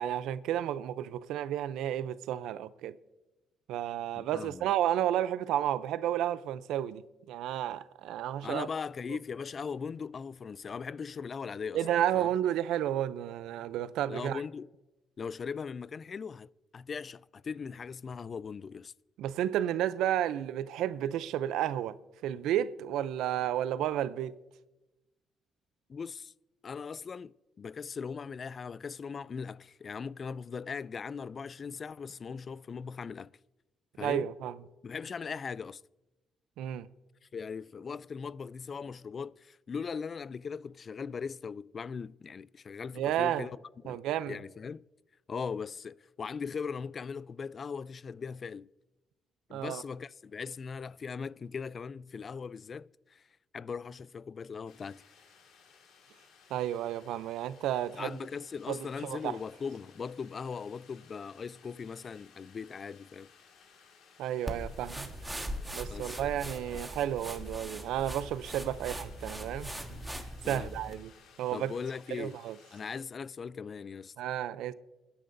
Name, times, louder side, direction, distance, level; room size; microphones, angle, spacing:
voice 1, 0.0-3.0 3.7-8.7 11.7-14.4 19.2-22.0 22.2-24.4 34.0-34.5 36.6-36.9 43.0-43.5 43.9-44.4 49.5-49.8 56.5-58.2 58.7-59.4 64.2-65.1 65.7-71.1 71.4-71.7 72.1-72.6 74.2-74.7, right 11 dB, 90° right, 0.4 m, -32 dB
voice 2, 4.2-4.7 8.4-11.8 12.1-12.3 14.1-14.7 15.2-18.9 25.9-26.3 26.6-33.3 34.0-34.3 34.8-35.8 37.3-43.6 43.8-44.0 44.3-44.8 45.3-48.7 49.5-53.2 53.5-55.0 57.9-63.3 65.9-66.4 70.4-70.7 71.5-72.4 72.7-74.1, left 5 dB, 45° left, 0.3 m, -39 dB
sound 1, 54.7-73.0, left 6 dB, 80° left, 2.1 m, -60 dB
sound 2, 64.5-71.0, equal, 10° right, 1.4 m, -41 dB
29.0 x 10.0 x 2.6 m
cardioid pair, 90°, 0 cm